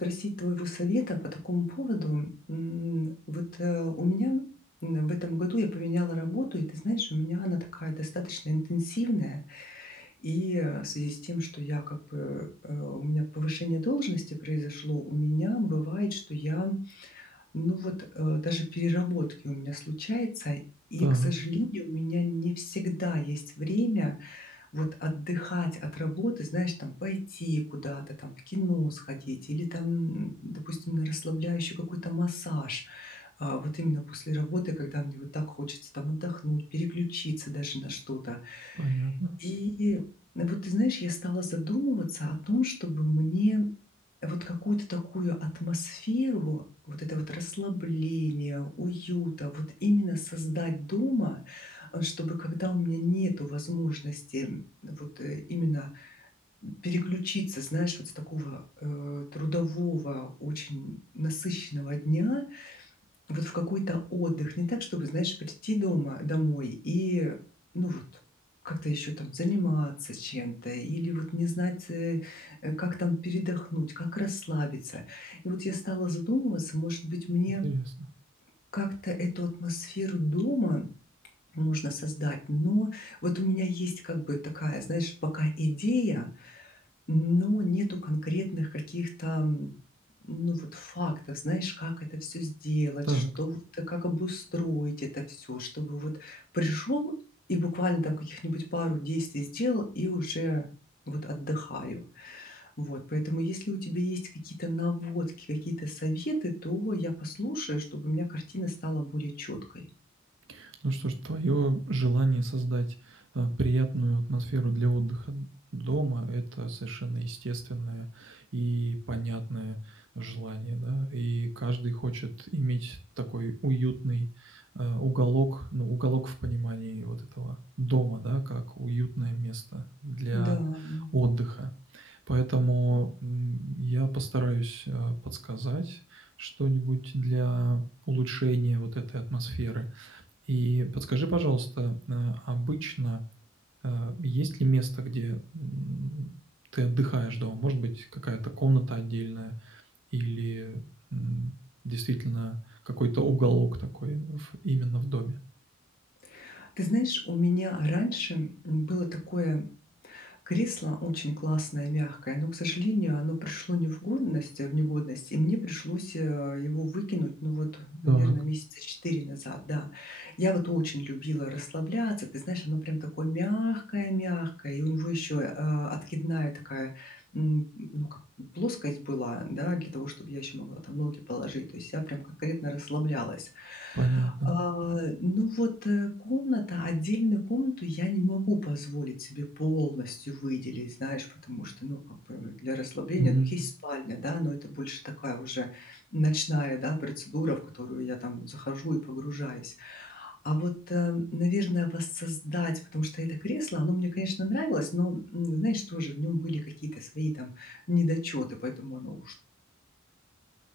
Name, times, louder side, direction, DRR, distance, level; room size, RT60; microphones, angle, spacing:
voice 1, 0.0-4.5 4.8-20.6 20.9-38.9 39.4-40.1 40.3-43.8 44.2-56.3 56.6-62.9 63.3-67.4 67.7-68.0 68.6-77.6 78.7-80.9 81.5-86.8 87.1-89.8 90.2-97.2 97.5-100.7 101.1-109.9 130.3-131.1 156.3-159.7 160.0-178.1 178.5-209.3, left 1 dB, 50° left, 2 dB, 2.3 m, -31 dB
voice 2, 21.0-21.3 38.8-39.3 77.6-77.8 93.0-93.3 110.5-115.5 115.7-130.6 131.1-135.1 135.4-140.2 140.5-143.2 143.8-146.3 146.7-149.8 150.1-150.8 151.1-151.5 151.8-155.4 168.1-168.4 183.9-184.5 193.2-193.6, right 2 dB, 80° right, 7 dB, 1.2 m, -29 dB
6.5 x 6.0 x 6.4 m, 0.36 s
head